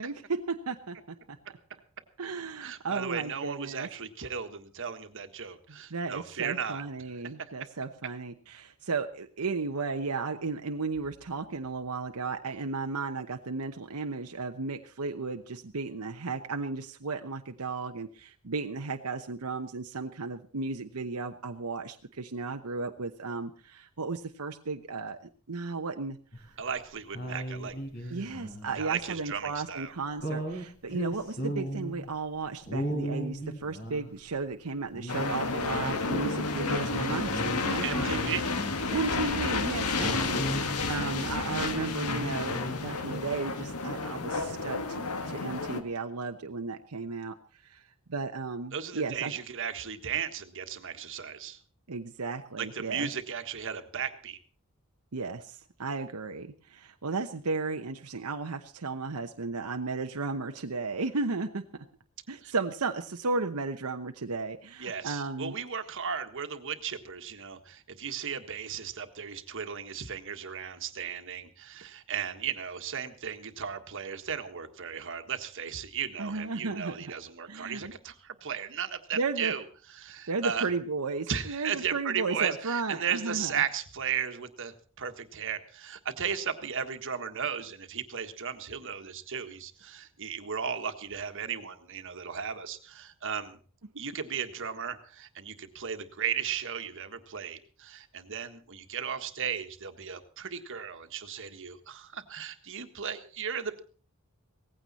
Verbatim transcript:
By the Oh way, my no one was goodness. actually killed in the telling of that joke. That No, is fear so not. funny. That's so funny. So, a anyway, yeah, I and and when you were talking a little while ago, I in my mind, I got the mental image of Mick Fleetwood just beating the heck I mean, just sweating like a dog and beating the heck out of some drums in some kind of music video I've I've watched because, you know, I grew up with, um what was the first big, uh no, it wasn't I like Fleetwood Mac. I like Mighty Yes, uh, I yeah, I like saw his them drumming twice in style. concert, God but, you know, what is was the big thing we so all watched back in the eighties? The holy, first big God. show that came out that showed all the live music videos behind the scenes? M T V. M T V, yes, yes. Um, I I remember, you know, back in the day, just I I was stuck to to M T V. I loved it when that came out. But, um, Those are the yes, I days you could actually dance and get some exercise. Like, Exactly, the yes. music actually had a backbeat. Yes, I agree. Well, that's very interesting. I will have to tell my husband that I met a drummer today. Some some s sort of met a drummer today. Yes. Well, Um we work hard. We're the wood chippers, you know. If you see a bassist up there, he's twiddling his fingers around standing. And, you know, same thing, guitar players, they don't work very hard. Let's face it, you know him. You know he doesn't work hard. He's a guitar player. None of them They're the do. they're the Uh, pretty boys. They're the they're pretty pretty boys boys. up And front. there's the sax players with the perfect hair. I'll tell you something every drummer knows, and if he plays drums, he'll know this too. He's he, we're all lucky to have anyone, you know, that'll have us. Um, you could be a drummer and you could play the greatest show you've ever played. And then when you get off stage, there'll be a pretty girl and she'll say to you, "Do you play? You're in the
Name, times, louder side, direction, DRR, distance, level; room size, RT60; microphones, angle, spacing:
voice 1, 0.0-1.4 2.2-3.9 5.9-25.2 25.5-26.5 28.1-38.3 38.9-47.4 47.6-49.3 51.9-53.1 55.1-61.6 62.3-65.6 76.2-77.1 77.5-77.9 79.1-79.5 80.3-83.5, right 4 dB, 90° right, 6 dB, 1.0 m, -34 dB
voice 2, 2.6-6.8 7.4-7.5 26.6-27.8 28.0-28.2 28.6-29.9 37.8-38.5 48.7-51.6 52.6-54.4 62.4-62.5 64.8-79.6 79.9-80.7 81.3-93.6 94.0-103.8, right 7 dB, 60° right, 8 dB, 1.5 m, -35 dB
sound 1, 26.3-26.8 27.1-28.9 30.2-32.1 32.6-34.4 34.9-37.6 37.9-39.1 39.4-39.5 39.9-42.8 43.0-43.3, right 1 dB, 60° left, 5.5 m, -36 dB
sound 2, 35.1-45.8, left 4 dB, 85° left, 1.7 m, -31 dB
18.0 x 15.5 x 4.2 m, 0.40 s
head